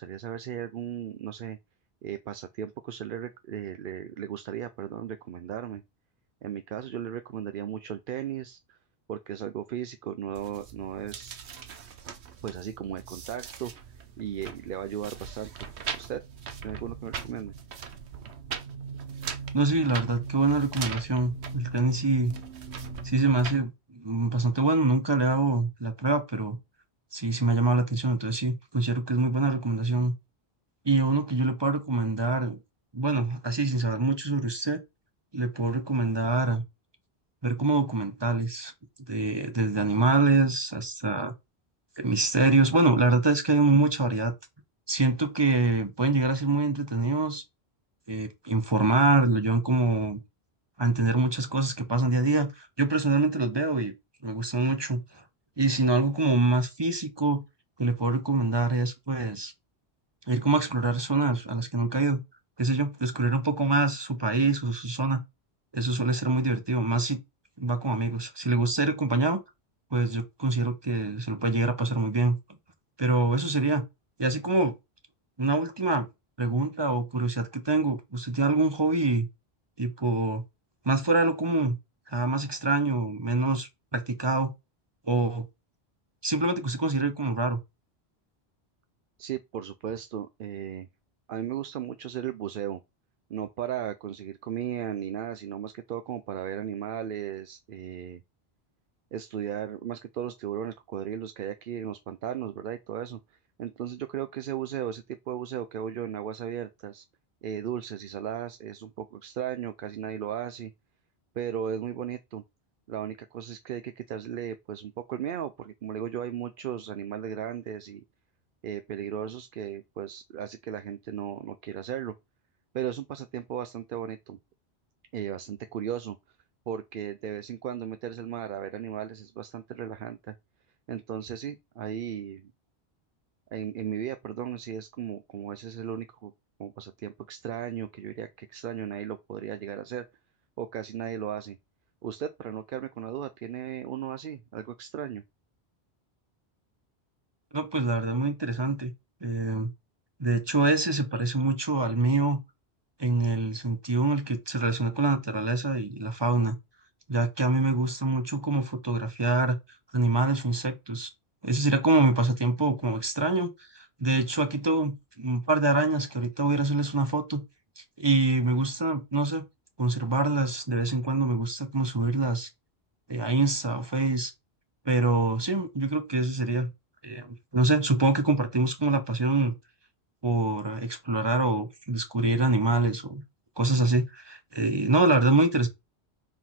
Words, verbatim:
gustaría saber si hay algún, no sé, eh, pasatiempo que usted le, rec- eh, le, le gustaría, perdón, recomendarme. En mi caso, yo le recomendaría mucho el tenis, porque es algo físico, no, no es pues así como de contacto y, eh, le va a ayudar bastante. ¿Usted tiene alguno que me recomiende? No, sí, la verdad, qué buena recomendación. El tenis sí, sí se me hace mm, bastante bueno. Nunca le he dado la prueba, pero sí, sí me ha llamado la atención. Entonces sí, considero que es muy buena recomendación. Y uno que yo le puedo recomendar, bueno, así sin saber mucho sobre usted, le puedo recomendar ver como documentales, de, desde animales hasta de misterios. Bueno, la verdad es que hay mucha variedad. Siento que pueden llegar a ser muy entretenidos, eh, informar, lo llevan como a entender muchas cosas que pasan día a día. Yo personalmente los veo y me gustan mucho. Y si no, algo como más físico que le puedo recomendar es pues ir como a explorar zonas a las que nunca he ido. Qué sé yo, descubrir un poco más su país o su zona. Eso suele ser muy divertido, más si va con amigos. Si le gusta ir acompañado, pues yo considero que se lo puede llegar a pasar muy bien. Pero eso sería. Y así como una última pregunta o curiosidad que tengo, ¿usted tiene algún hobby tipo más fuera de lo común, ah, más extraño, menos practicado o simplemente que usted considere como raro? Sí, por supuesto. Eh, a mí me gusta mucho hacer el buceo, no para conseguir comida ni nada, sino más que todo como para ver animales, eh, estudiar más que todos los tiburones, cocodrilos que hay aquí en los pantanos, ¿verdad? Y todo eso. Entonces yo creo que ese buceo, ese tipo de buceo que hago yo en aguas abiertas, eh, dulces y saladas, es un poco extraño, casi nadie lo hace, pero es muy bonito. La única cosa es que hay que quitarle pues un poco el miedo, porque como le digo yo, hay muchos animales grandes y eh, peligrosos que pues hace que la gente no, no quiera hacerlo. Pero es un pasatiempo bastante bonito, eh, bastante curioso, porque de vez en cuando meterse al mar a ver animales es bastante relajante. Entonces sí, ahí en, en mi vida, perdón, sí es como, como ese es el único como pasatiempo extraño que yo diría que extraño, nadie lo podría llegar a hacer o casi nadie lo hace. Usted, para no quedarme con la duda, ¿tiene uno así, algo extraño? No, pues la verdad muy interesante. Eh, de hecho, ese se parece mucho al mío en el sentido en el que se relaciona con la naturaleza y la fauna, ya que a mí me gusta mucho como fotografiar animales o insectos. Ese sería como mi pasatiempo como extraño. De hecho, aquí tengo un par de arañas que ahorita voy a ir a hacerles una foto y me gusta, no sé, conservarlas. De vez en cuando me gusta como subirlas eh, a Insta o Face, pero sí, yo creo que ese sería. eh, no sé, supongo que compartimos como la pasión por explorar o descubrir animales o cosas así. Eh, no, la verdad es muy interesante.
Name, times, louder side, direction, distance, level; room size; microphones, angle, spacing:
voice 1, 0.0-1.6 2.0-5.8 6.4-8.8 9.1-11.4 12.4-13.7 14.2-16.2 16.6-17.5 89.2-90.9 91.3-92.8 93.3-98.2 99.1-103.2 103.6-107.0 107.4-110.7 111.4-112.4 112.9-118.0 118.6-122.1 122.7-124.4 125.1-126.2 126.7-130.3 130.9-132.5 133.5-136.3 136.6-140.1 140.6-141.6 142.0-145.2, right 10 dB, 60° right, 0.7 m, -36 dB
sound 1, 10.3-23.6, right 5 dB, 80° right, 1.1 m, -39 dB
voice 2, 19.5-22.3 23.0-26.6 27.1-30.1 30.8-32.6 32.9-34.8 35.3-36.6 37.4-38.7 39.0-41.3 42.0-44.3 44.9-47.4 48.1-50.2 50.8-53.9 54.2-55.0 55.6-57.4 57.8-59.5 60.3-62.2 62.6-65.2 65.7-67.2 67.6-69.4 69.9-72.4 73.0-73.8 74.2-74.7 75.4-76.1 76.4-79.3 79.8-80.4 80.9-81.8 82.1-84.5 85.1-85.5 86.2-87.6 147.5-148.9 149.2-149.7 150.2-152.4 153.0-156.6 157.1-159.6 159.9-161.1 161.4-163.5 163.7-167.4 168.0-169.4 169.8-172.5 173.1-174.3 174.9-176.7 177.0-179.5 180.2-183.2 183.6-185.7, right 3 dB, 25° right, 0.9 m, -25 dB
4.9 x 3.8 x 5.6 m
omnidirectional pair, 1.1 m